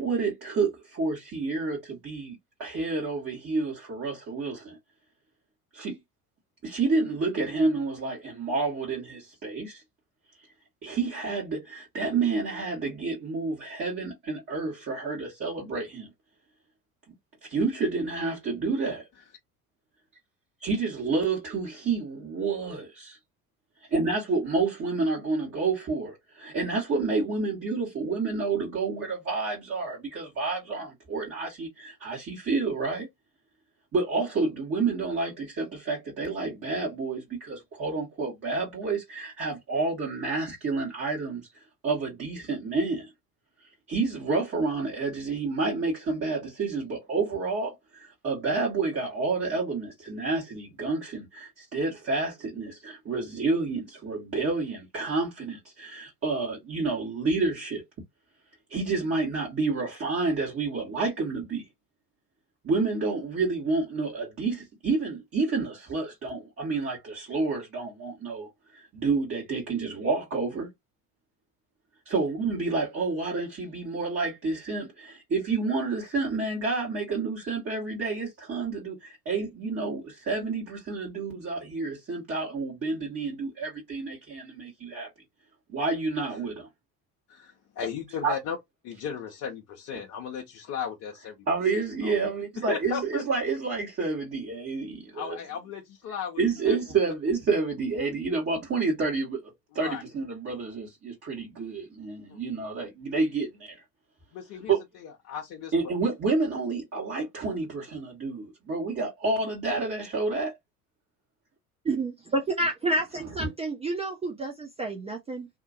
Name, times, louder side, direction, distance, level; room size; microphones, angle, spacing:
voice 1, 0.0-4.8 5.7-6.0 6.6-9.8 10.8-16.1 17.4-19.1 20.6-23.2 23.9-33.1 33.9-43.1 43.9-57.8 58.7-61.6 62.6-70.7 72.0-85.1 85.7-86.7 88.2-88.3 91.5-95.4 96.4-99.4 99.7-103.8 104.7-104.8 105.7-110.6, right 3 dB, 30° right, 1.5 m, -29 dB
voice 2, 87.3-88.6 88.8-91.5 91.7-92.1 92.6-93.2 95.1-96.8 99.7-100.0 102.3-102.4 104.3-104.7 105.0-105.7, left 8 dB, 45° left, 0.9 m, -36 dB
voice 3, 111.9-115.5, right 2 dB, 15° right, 0.5 m, -29 dB
2.9 x 2.5 x 2.5 m
figure-of-eight pair, 65°, 44 cm